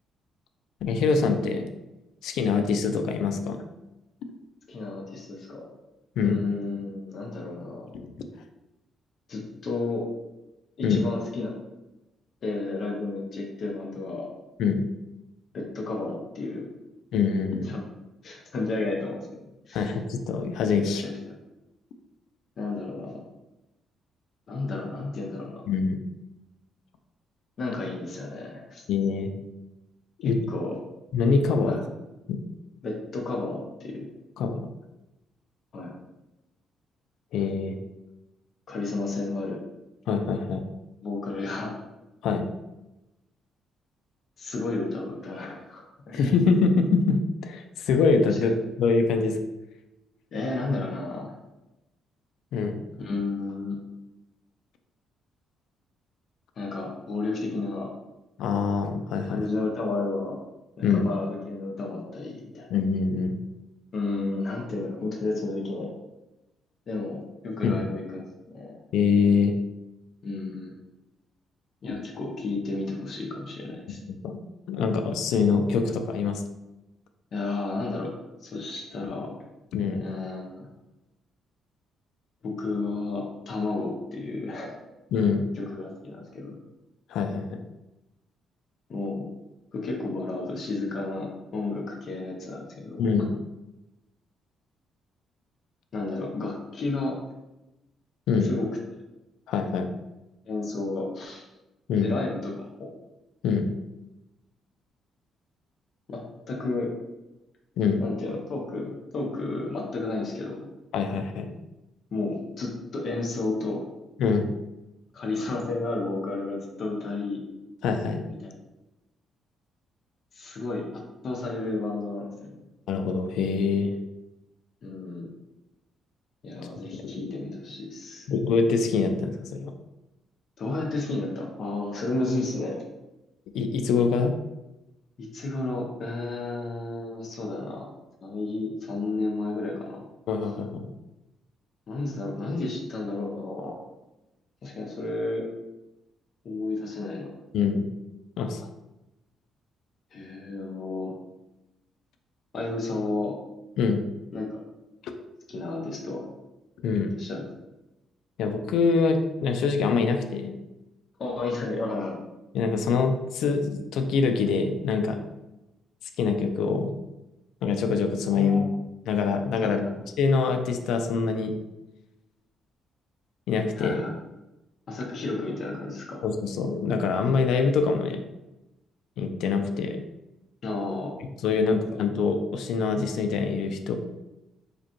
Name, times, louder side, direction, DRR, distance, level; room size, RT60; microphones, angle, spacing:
voice 1, 0.8-1.7 2.2-3.6 6.2-6.4 7.9-8.1 10.8-11.0 14.6-14.8 17.1-17.7 19.7-21.0 25.7-26.0 28.9-29.3 30.2-30.4 31.1-31.8 32.3-32.4 34.4-34.6 37.3-37.8 40.1-40.7 42.2-42.4 46.1-47.2 47.4-49.4 52.5-52.8 58.4-59.4 60.8-61.0 62.7-63.4 67.6-67.8 68.9-69.5 74.2-74.4 74.7-76.4 79.7-80.0 85.1-85.4 87.1-87.6 93.0-93.3 98.3-98.5 99.5-99.9 101.9-102.1 103.4-103.7 107.8-108.0 110.9-111.5 114.2-114.5 117.8-118.2 122.9-123.9 127.0-127.3 128.3-129.7 133.5-134.3 140.3-140.9 147.5-147.9 148.4-148.6 153.8-154.0 156.8-157.1 158.4-160.5 162.5-165.2 166.2-166.9 167.6-168.6 169.1-169.9 170.2-171.6 173.5-174.0 176.2-178.2 179.2-180.0 181.4-184.0, left 5 dB, 80° left, 6 dB, 0.4 m, -24 dB
voice 2, 4.7-5.7 6.2-7.9 9.3-10.0 10.8-11.6 12.4-14.3 15.5-16.6 17.6-17.8 18.2-19.9 20.8-21.1 22.6-23.2 24.5-25.6 27.6-28.8 30.2-30.8 31.6-31.8 32.8-34.1 35.7-36.0 38.7-39.6 41.0-41.8 44.4-46.2 48.3-48.4 50.3-51.3 53.0-53.8 56.6-57.9 59.3-60.4 60.8-62.7 63.9-65.9 66.9-68.2 68.5-68.8 70.2-70.7 71.8-74.0 77.3-78.1 78.4-79.3 80.0-80.7 82.4-84.8 85.6-86.6 88.9-89.3 89.7-93.0 95.9-97.2 98.4-98.7 100.5-101.5 102.0-102.9 106.1-106.9 108.0-110.7 112.1-113.8 115.1-117.4 118.4-118.5 120.3-122.6 124.8-125.3 126.4-128.3 130.6-132.8 135.2-137.9 138.2-140.0 141.9-143.8 144.6-145.5 146.4-147.4 150.1-151.1 152.5-153.4 154.3-154.6 155.5-156.3 157.2-157.4 161.2-162.2 168.3-168.7 169.6-169.7 173.8-174.1 174.9-176.2 180.6-181.2 181.5-181.7, left 3 dB, 45° left, -1 dB, 0.7 m, -32 dB
4.8 x 2.2 x 3.0 m, 0.97 s
cardioid pair, 160°, 0 cm